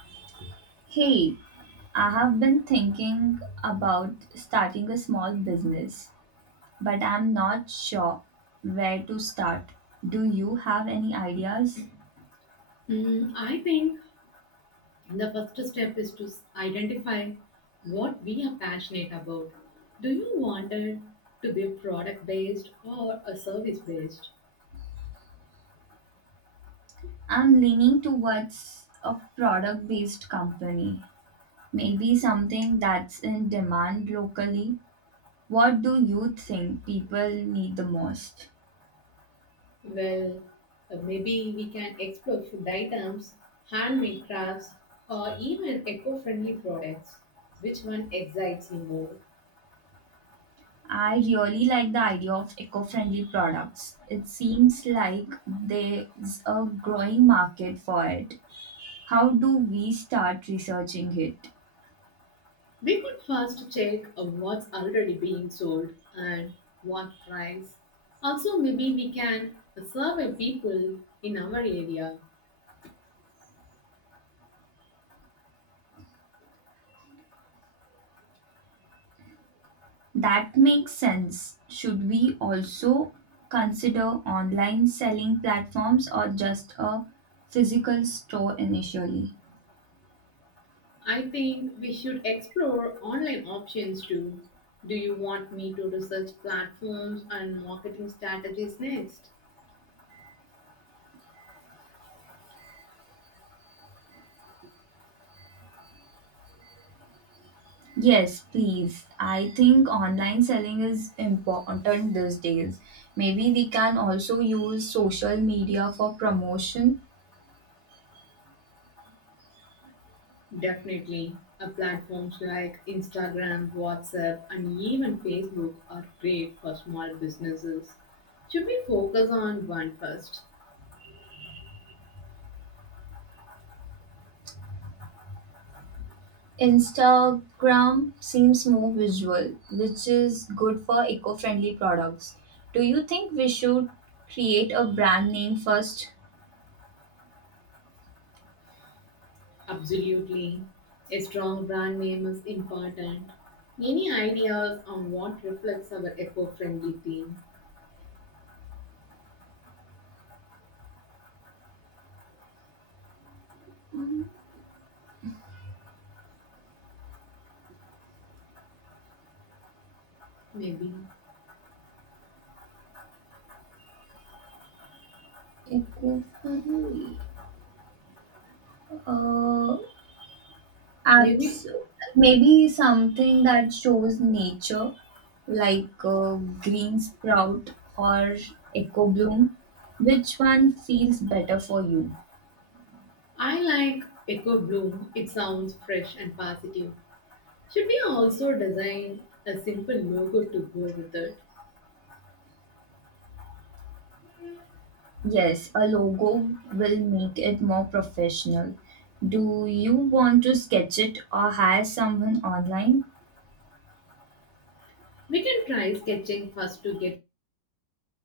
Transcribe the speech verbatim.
Hey, I have been thinking about starting a small business, but I'm not sure where to start. Do you have any ideas? Mm, I think the first step is to s- identify what we are passionate about. Do you want it to be product based or a service based? I'm leaning towards a product based company, maybe something that's in demand locally. What do you think people need the most? Well, uh, maybe we can explore food items, handmade crafts, or even eco friendly products. Which one excites you more? I really like the idea of eco friendly products. It seems like there's a growing market for it. How do we start researching it? We could first check uh, what's already being sold and what price. Also, maybe we can survey people in our area. That makes sense. Should we also consider online selling platforms or just a physical store initially? I think we should explore online options too. Do you want me to research platforms and marketing strategies next? Yes, please. I think online selling is important these days. Maybe we can also use social media for promotion. Definitely. Uh, platforms like Instagram, WhatsApp, and even Facebook are great for small businesses. Should we focus on one first? Instagram seems more visual, which is good for eco friendly products. Do you think we should create a brand name first? Absolutely. A strong brand name is important. Any ideas on what reflects our eco friendly theme? Maybe. Eco friendly. Uh, Maybe. Apps, maybe something that shows nature, like uh, green sprout or eco bloom. Which one feels better for you? I like Echo Bloom. It sounds fresh and positive. Should we also design a simple logo to go with it? Yes, a logo will make it more professional. Do you want to sketch it or hire someone online? We can try sketching first to get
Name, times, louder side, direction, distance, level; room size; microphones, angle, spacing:
voice 1, 0.1-0.5 0.9-1.3 1.9-5.9 6.8-8.2 8.6-9.6 10.0-11.7 27.3-28.7 29.0-31.0 31.7-34.7 35.5-38.3 50.9-52.4 52.7-58.2 58.5-61.3 80.1-83.1 83.5-87.0 87.5-89.3 108.0-116.9 131.4-131.6 136.6-142.3 142.7-143.8 144.3-146.1 163.9-164.3 165.2-165.3 175.7-177.2 178.9-179.9 181.0-181.3 182.1-184.9 185.5-187.6 188.0-189.5 190.0-192.1 205.2-208.7 209.2-213.0, right 5 dB, 75° right, 1.3 m, -24 dB
voice 2, 12.9-14.0 15.1-17.3 17.8-19.4 20.0-21.0 21.4-24.1 39.8-40.4 40.9-43.2 43.7-44.7 45.1-46.9 47.6-49.1 62.8-65.9 66.1-66.5 66.8-67.6 68.2-69.5 69.8-71.0 71.2-72.2 91.0-94.3 94.8-99.1 120.5-121.3 121.6-127.8 128.5-130.2 149.7-150.6 151.1-153.2 153.8-157.3 170.5-171.0 177.4-177.5 181.2-181.6 183.3-183.4 193.4-196.9 197.8-199.2 199.5-201.3 204.4-204.6 215.3-217.1, left 2 dB, 60° left, 0.7 m, -29 dB
3.3 x 2.0 x 2.2 m
omnidirectional pair, 2.1 m